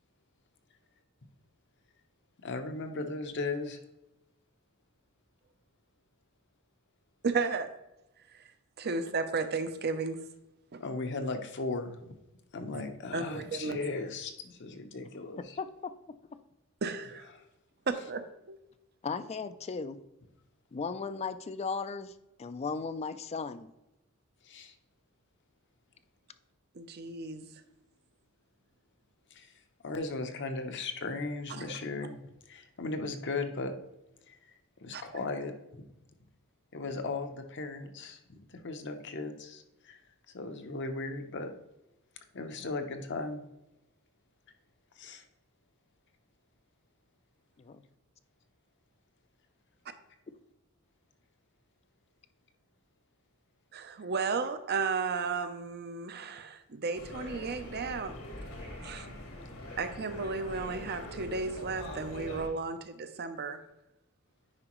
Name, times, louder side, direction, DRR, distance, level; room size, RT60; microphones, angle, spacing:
voice 1, 2.4-3.8 10.8-12.1 12.5-15.6 17.3-17.5 24.4-24.7 29.3-32.2 32.5-33.7 34.3-34.5 34.8-35.8 36.7-40.0 40.3-41.5 42.3-43.4 45.0-45.2, left 3 dB, 55° left, 6 dB, 0.8 m, -37 dB
voice 2, 7.2-7.7 8.3-8.4 8.8-10.2 10.7-10.8 12.7-12.8 13.1-13.8 16.8-17.3 17.9-18.6 26.7-27.5 31.6-31.7 34.9-35.0 53.7-58.1 58.7-59.1 59.8-63.6, right 4 dB, 50° right, 9 dB, 0.6 m, -34 dB
voice 3, 15.6-16.2 19.0-20.0 20.7-23.7 47.6-47.8, left 5 dB, 30° left, 12 dB, 0.4 m, -36 dB
sound 1, 56.9-62.5, left 1 dB, 75° left, 1.7 m, -43 dB
9.7 x 4.9 x 3.1 m, 0.91 s
head